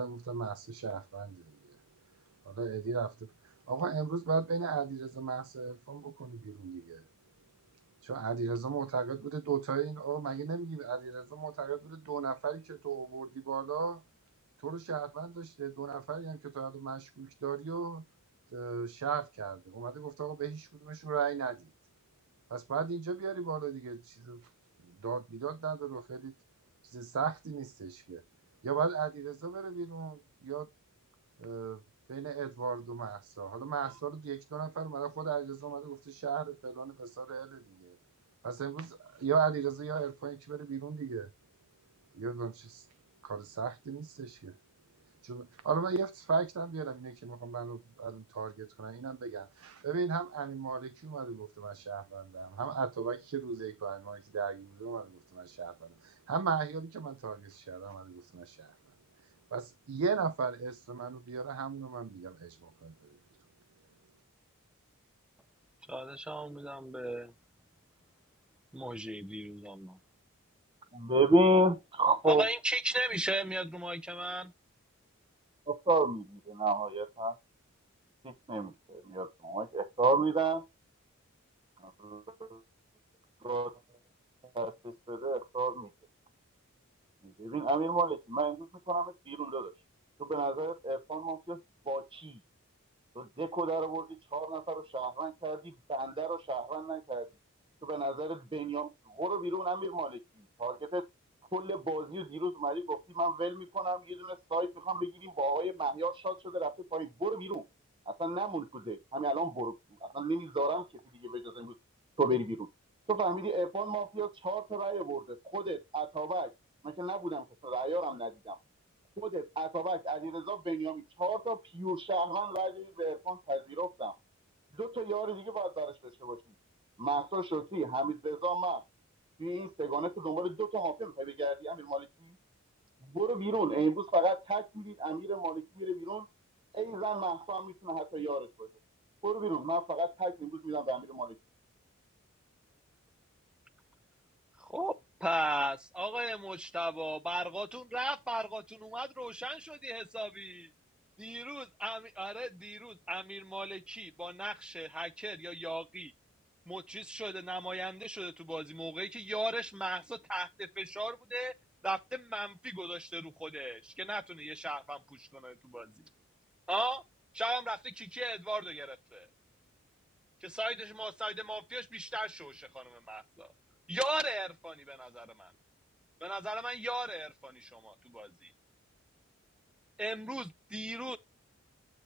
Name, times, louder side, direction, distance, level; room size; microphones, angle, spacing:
voice 1, 0.0-1.8 2.4-7.0 8.0-14.0 14.6-18.0 18.5-21.7 22.5-24.4 24.8-26.3 26.8-28.2 28.6-30.7 31.4-31.8 32.1-38.0 38.4-41.3 42.1-42.9 43.2-44.6 45.2-58.8 59.5-63.2, right 6 dB, 80° right, 0.5 m, -36 dB
voice 2, 65.9-67.3 68.7-69.9 72.2-74.5 144.6-144.9 145.2-150.7 151.2-156.1 156.7-161.5 161.8-165.9 166.7-167.0 167.3-169.3 170.4-173.5 173.9-175.5 176.2-178.5 180.0-181.2, right 1 dB, 5° right, 0.4 m, -37 dB
voice 3, 70.9-72.4 75.7-77.3 78.2-80.6 81.8-82.6 83.4-83.7 84.5-85.9 87.2-89.7 90.2-91.6 91.9-92.4 93.1-94.1 94.3-97.3 97.8-100.2 100.6-101.0 101.5-107.6 108.1-109.7 110.0-110.9 111.1-111.7 112.2-112.7 113.1-116.5 116.8-118.6 119.2-124.1 124.7-125.9 126.2-126.4 127.0-128.8 129.4-132.1 133.0-136.2 136.7-138.7 139.2-141.3, right 2 dB, 25° right, 0.8 m, -32 dB
8.3 x 3.1 x 4.2 m
head